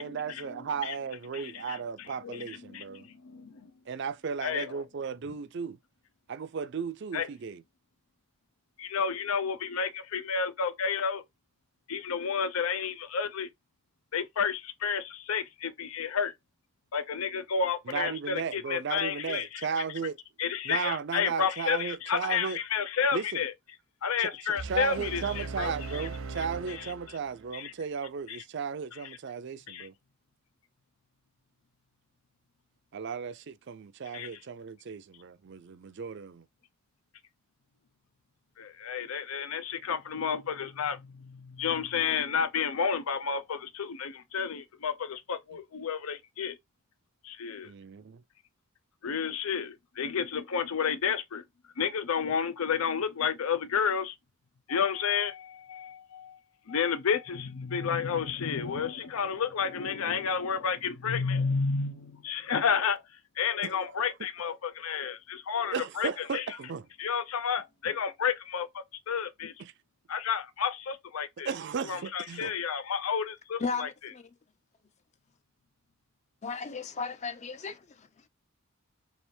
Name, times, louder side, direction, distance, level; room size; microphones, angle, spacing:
voice 1, 0.0-3.1 3.9-5.8 6.3-7.6 17.9-20.2 20.6-22.6 23.1-23.4 24.2-29.9 32.9-36.5 47.6-48.2 63.6-63.7 65.6-66.9 69.6-69.7 71.4-72.5, right 6 dB, 55° right, 0.4 m, -35 dB
voice 2, 1.3-1.8 2.2-3.7 4.4-4.7 7.1-7.3 8.8-11.2 11.9-13.5 14.1-16.3 16.9-19.5 20.4-23.5 24.0-26.1 26.7-26.9 27.5-27.7 28.3-28.4 29.7-29.9 34.1-34.3 38.6-46.6 47.2-47.7 49.0-51.4 51.8-54.1 54.7-56.4 56.7-63.0 63.4-66.4 67.0-69.5 70.1-71.5 71.9-73.9, left 6 dB, 85° left, 0.5 m, -31 dB
sound 1, 24.6-27.6, right 4 dB, 80° right, 0.8 m, -39 dB
voice 3, 73.6-74.2 76.4-78.1, left 4 dB, 35° left, 0.4 m, -35 dB
3.3 x 2.5 x 4.3 m
head